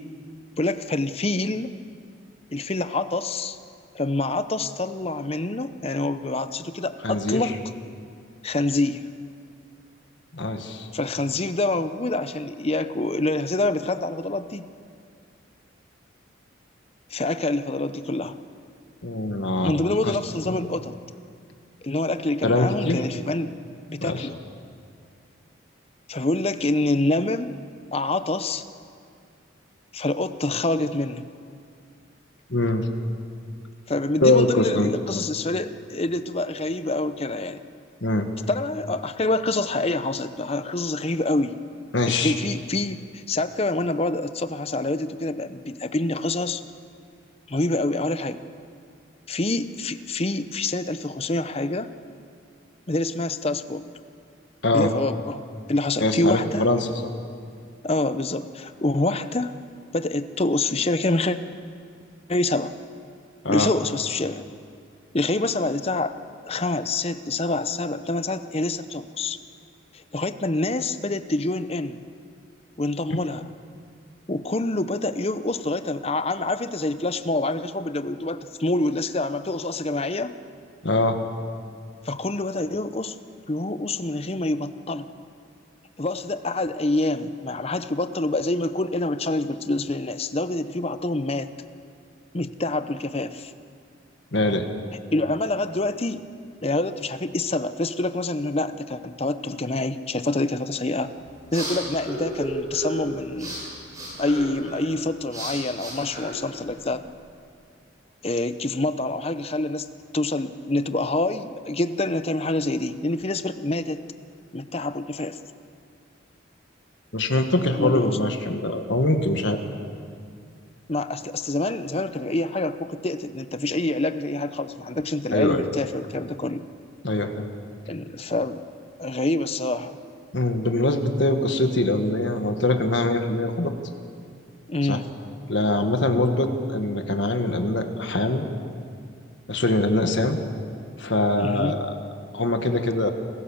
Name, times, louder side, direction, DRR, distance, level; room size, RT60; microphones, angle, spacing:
voice 1, 0.6-1.8 2.5-3.6 3.9-7.5 8.4-9.1 10.9-14.7 17.1-18.4 19.6-21.0 21.8-23.6 23.9-24.4 26.1-27.5 27.9-28.6 29.9-31.3 33.9-37.6 38.5-41.6 42.1-46.6 47.5-48.4 49.3-51.9 52.9-53.8 54.7-55.4 55.7-56.6 57.8-59.5 59.9-61.4 62.3-62.7 63.5-64.4 65.1-66.2 66.4-69.4 69.9-72.0 72.8-73.4 74.3-80.3 82.0-83.1 83.5-85.1 86.0-91.5 92.3-93.5 95.1-96.2 96.6-101.1 101.5-103.6 104.2-107.0 108.2-109.9 110.1-114.0 114.5-115.4 117.8-118.2 120.9-126.7 127.9-128.6 129.0-130.0 134.7-135.1 141.4-141.8, left 2 dB, 30° left, 11 dB, 0.7 m, -26 dB
voice 2, 7.0-7.4 10.3-10.9 19.0-19.7 20.0-20.2 20.4-20.7 22.4-23.0 24.0-24.3 32.5-32.9 34.2-34.9 38.0-38.3 41.9-42.3 54.6-54.9 56.0-56.9 63.4-63.7 80.8-81.2 94.3-94.7 117.1-119.6 125.3-125.6 127.0-127.4 130.3-133.7 134.9-135.0 135.5-138.5 139.5-140.4 141.0-141.9 142.3-143.1, left 2 dB, 65° left, 6 dB, 1.6 m, -23 dB
sound 1, 101.1-106.9, right 1 dB, 20° right, 6.6 m, -34 dB
28.5 x 16.0 x 7.2 m, 2.3 s
head